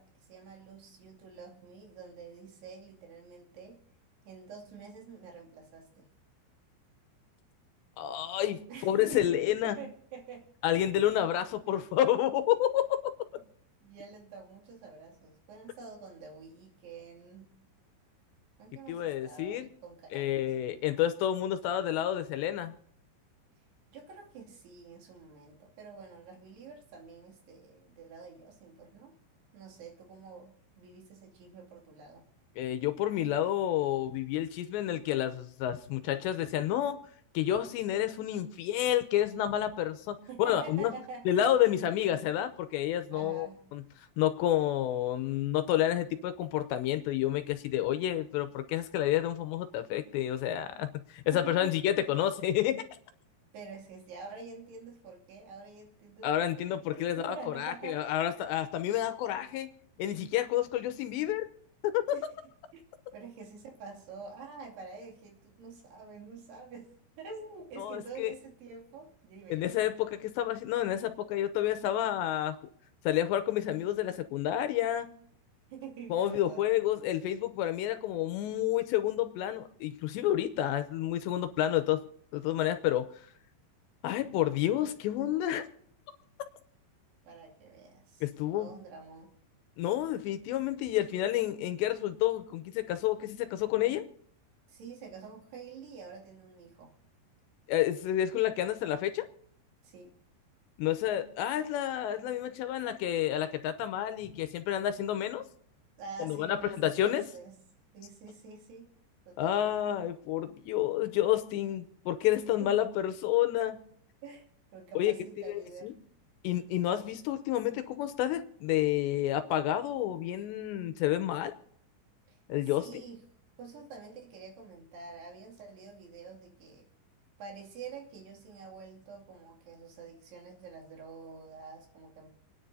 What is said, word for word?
se llama Lose You to Love Me, donde dice literalmente, en dos meses me reemplazaste. Ay, pobre Selena. Alguien dele un abrazo, por favor. Ya le da muchos abrazos. Fueron estado con The Weeknd. ¿Qué te iba a decir? Eh, entonces todo el mundo estaba del lado de Selena. Yo creo que sí, en su momento. Pero bueno, las Believers también este, del lado de Justin, pues, ¿no? No sé, ¿tú cómo viviste ese chisme por tu lado? Eh, yo por mi lado viví el chisme en el que las, las muchachas decían, no, que Justin eres un infiel, que eres una mala persona. Bueno, no, del lado de mis amigas, ¿verdad? Porque ellas no, no, con, no toleran ese tipo de comportamiento. Y yo me quedé así de, oye, pero ¿por qué es que la idea de un famoso te afecte? O sea, esa persona ni siquiera te conoce. Pero es que ya ahora ya entiendes por qué. Ahora, ya entiendo. Ahora entiendo por qué les daba coraje. Ahora hasta, hasta a mí me da coraje. Y ni siquiera conozco al Justin Bieber. Pero es que sí se pasó. Ay, para él, que tú no sabes, no sabes. Es no, que es todo que ese tiempo. En esa época, ¿qué estaba haciendo? No, en esa época yo todavía estaba. Salía a jugar con mis amigos de la secundaria. Jugamos videojuegos. El Facebook para mí era como muy segundo plano. Inclusive ahorita es muy segundo plano de, tos, de todas maneras, pero. Ay, por Dios, ¿qué onda? Para que veas. Estuvo. No, definitivamente. ¿Y al final en, en qué resultó? ¿Con quién se casó? ¿Qué sí se casó con ella? Sí, se casó con Hailey y ahora tiene un hijo. ¿Es, es con la que anda hasta la fecha? Sí. No es, ah, es la, es la misma chava en la que, a la que trata mal y que siempre anda haciendo menos. Ah, cuando sí, van a presentaciones. Sí, sí, sí, sí. Ay, por Dios, Justin, ¿por qué eres tan mala persona? Oye, ¿qué te iba a decir? ¿Y, ¿Y no has visto últimamente cómo está de, de apagado o bien se ve mal el Justin? Sí, justamente quería comentar, habían salido videos de que pareciera que Justin ha vuelto como que a sus adicciones de las drogas, como que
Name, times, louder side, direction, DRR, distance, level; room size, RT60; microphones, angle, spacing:
voice 1, 0.0-3.8 4.2-6.1 8.7-10.9 11.7-11.8 13.8-17.5 18.6-21.1 23.9-29.1 29.5-32.3 40.3-41.5 43.1-43.7 51.3-52.0 53.5-58.0 62.1-62.2 62.7-62.8 63.1-69.8 75.7-76.7 87.2-88.3 88.5-89.3 94.7-96.9 99.8-100.1 106.0-107.6 107.9-108.9 109.3-110.0 112.5-112.8 114.2-114.4 114.7-116.0 122.3-122.4 122.6-123.2 123.6-126.9 127.4-132.3, right 5 dB, 60° right, 0 dB, 4.3 m, -47 dB
voice 2, 8.0-9.8 10.6-13.1 18.9-19.7 20.1-22.7 32.6-37.0 37.3-40.9 41.3-43.5 43.7-43.8 44.2-52.8 56.2-59.7 60.0-61.5 61.8-62.0 67.8-68.3 69.5-72.6 73.1-75.1 76.1-82.0 82.3-83.1 84.0-85.7 88.2-88.7 89.8-94.0 97.7-99.3 100.8-105.4 106.2-106.6 106.8-107.2 109.4-113.8 115.0-115.1 115.5-115.9 116.4-121.5 122.5-122.9, left 12 dB, 80° left, 9 dB, 2.7 m, -29 dB
28.5 x 10.0 x 2.7 m, 0.66 s
omnidirectional pair, 5.6 m